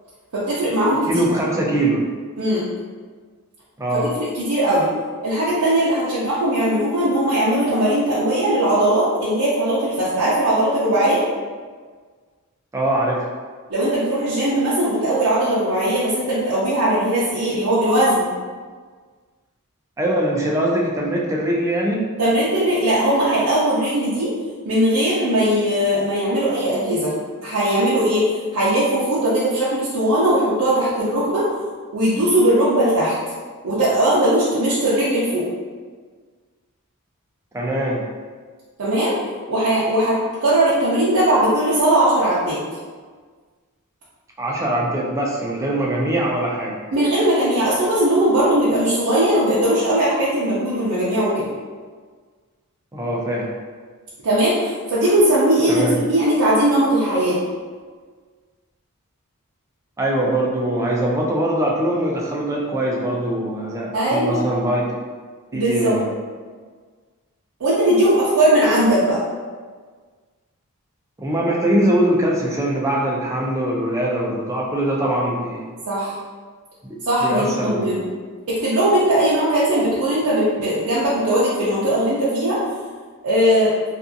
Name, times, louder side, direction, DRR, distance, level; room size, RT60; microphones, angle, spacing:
voice 1, 0.3-1.2 2.4-2.6 4.0-4.9 5.2-11.2 13.7-18.3 22.2-24.3 24.6-27.1 27.4-28.3 28.5-31.4 31.9-33.1 33.6-35.5 38.8-39.2 39.5-42.6 46.9-51.4 54.2-57.4 63.9-64.4 65.5-66.0 67.6-69.2 75.9-76.1 77.1-78.1 78.5-82.6 83.2-83.7, right 1 dB, 65° right, -9 dB, 0.5 m, -19 dB
voice 2, 1.1-2.1 3.8-4.1 12.7-13.3 20.0-22.0 37.5-38.1 44.4-46.8 52.9-53.5 55.7-56.0 60.0-65.0 65.5-66.1 71.2-75.7 76.8-78.0, right 1 dB, 15° right, -3 dB, 0.3 m, -22 dB
2.6 x 2.3 x 2.5 m, 1.5 s
head